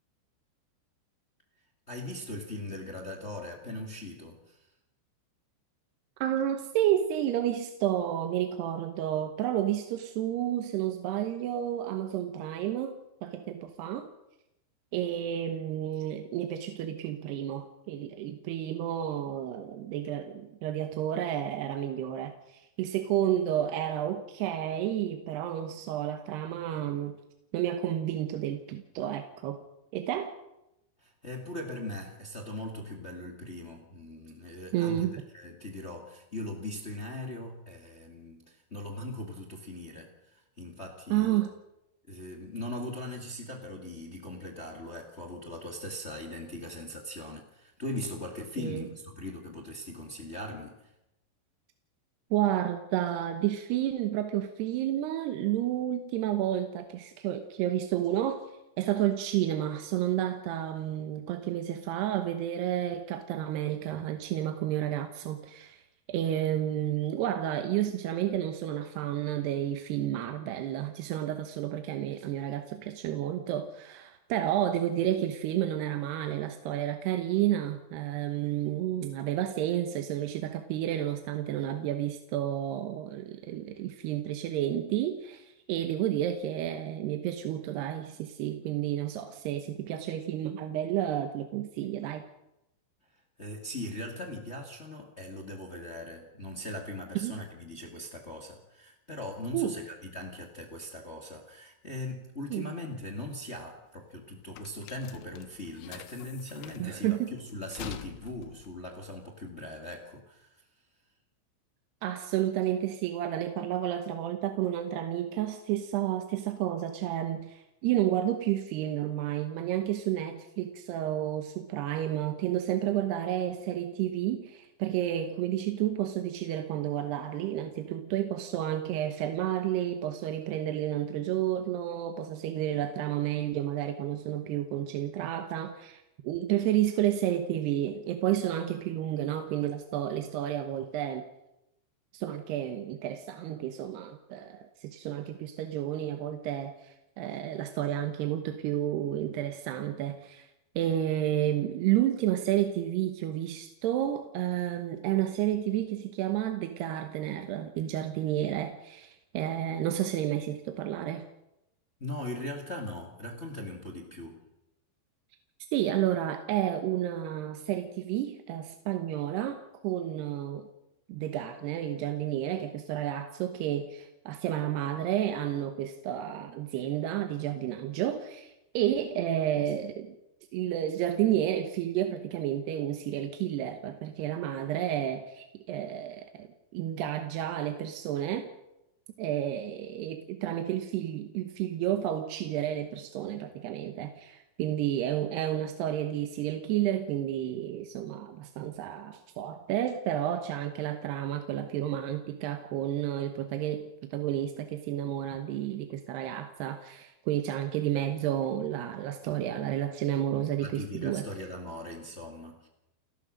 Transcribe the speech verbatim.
Hai visto il film del Gladiatore? È appena uscito. Ah, sì, sì, l'ho visto, mi ricordo, però l'ho visto su, se non sbaglio, Amazon Prime qualche tempo fa e mm, mi è piaciuto di più il primo. Il, il primo eh, dei Gra- Gladiatore era migliore. Il secondo era ok, però non so, la trama mm, non mi ha convinto del tutto, ecco. E te? Eppure per me è stato molto più bello il primo, mm, eh, anche Mm. perché ti dirò, io l'ho visto in aereo e mm, non l'ho manco potuto finire. Infatti Ah. eh, non ho avuto la necessità però di, di completarlo, ecco, ho avuto la tua stessa identica sensazione. Tu hai visto qualche film in Sì. questo periodo che potresti consigliarmi? Guarda, di film, proprio film, l'ultima volta che, che ho che ho visto uno è stato al cinema. Sono andata mm, qualche mese fa a vedere Capitan America al cinema con mio ragazzo. E, mm, guarda, io sinceramente non sono una fan dei film Marvel, ci sono andata solo perché a, me- a mio ragazzo piacciono molto, però devo dire che il film non era male, la storia era carina, ehm, aveva senso e sono riuscita a capire nonostante non abbia visto il- i film precedenti e devo dire che mi è piaciuto, dai, sì sì, quindi non so, se, se ti piacciono i film Marvel te lo consiglio, dai. Eh, sì, in realtà mi piacciono e lo devo vedere. Non sei la prima persona che mi dice questa cosa. Però non so se Mm, capita anche a te questa cosa. Eh, mm. ultimamente non si ha proprio tutto questo tempo per un film e tendenzialmente si va più sulla serie T V, sulla cosa un po' più breve, ecco. Assolutamente sì, guarda, ne parlavo l'altra volta con un'altra amica, stessa, stessa cosa, cioè io non guardo più i film ormai, ma neanche su Netflix o su Prime, tendo sempre a guardare serie T V perché come dici tu posso decidere quando guardarli innanzitutto e posso anche fermarli, posso riprenderli un altro giorno, posso seguire la trama meglio magari quando sono più concentrata. Preferisco le serie T V e poi sono anche più lunghe, no? Quindi la sto- le storie a volte sono anche interessanti, insomma, eh, se ci sono anche più stagioni, a volte eh, la storia è anche molto più interessante. E l'ultima serie T V che ho visto ehm, è una serie T V che si chiama The Gardener, il giardiniere. Eh, non so se ne hai mai sentito parlare. No, in realtà no. Raccontami un po' di più. Sì, allora è una serie T V eh, spagnola con eh, De Garner, il giardiniere, che è questo ragazzo che assieme alla madre hanno questa azienda di giardinaggio e eh, il giardiniere, il figlio, è praticamente un serial killer perché la madre eh, ingaggia le persone eh, e tramite il fig- il figlio fa uccidere le persone praticamente. Quindi è, un- è una storia di serial killer, quindi insomma abbastanza forte, però c'è anche la trama, quella più romantica, con il protago- protagonista che si innamora di, di questa ragazza, quindi c'è anche di mezzo la, la storia, la relazione amorosa di La questi tipica due. storia d'amore, insomma.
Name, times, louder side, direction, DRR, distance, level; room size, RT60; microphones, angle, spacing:
voice 1, 1.9-4.7 31.0-41.4 42.1-50.9 93.4-110.6 162.0-164.4 210.6-212.7, left 1 dB, 55° left, 2 dB, 0.7 m, -40 dB
voice 2, 6.2-14.1 14.9-27.2 27.5-29.6 29.9-30.4 34.7-35.1 41.1-41.5 48.6-48.9 52.3-58.5 58.8-65.8 66.1-92.3 97.2-97.4 99.5-99.8 102.5-102.7 106.8-107.4 112.0-141.3 142.1-150.5 150.8-161.3 165.7-170.7 171.1-180.2 180.5-186.5 186.7-188.5 189.2-211.3, right 12 dB, 70° right, 7 dB, 2.8 m, -31 dB
sound 1, 103.3-110.1, left 11 dB, 90° left, 3.5 m, -48 dB
30.0 x 14.0 x 6.5 m, 0.89 s
omnidirectional pair, 5.5 m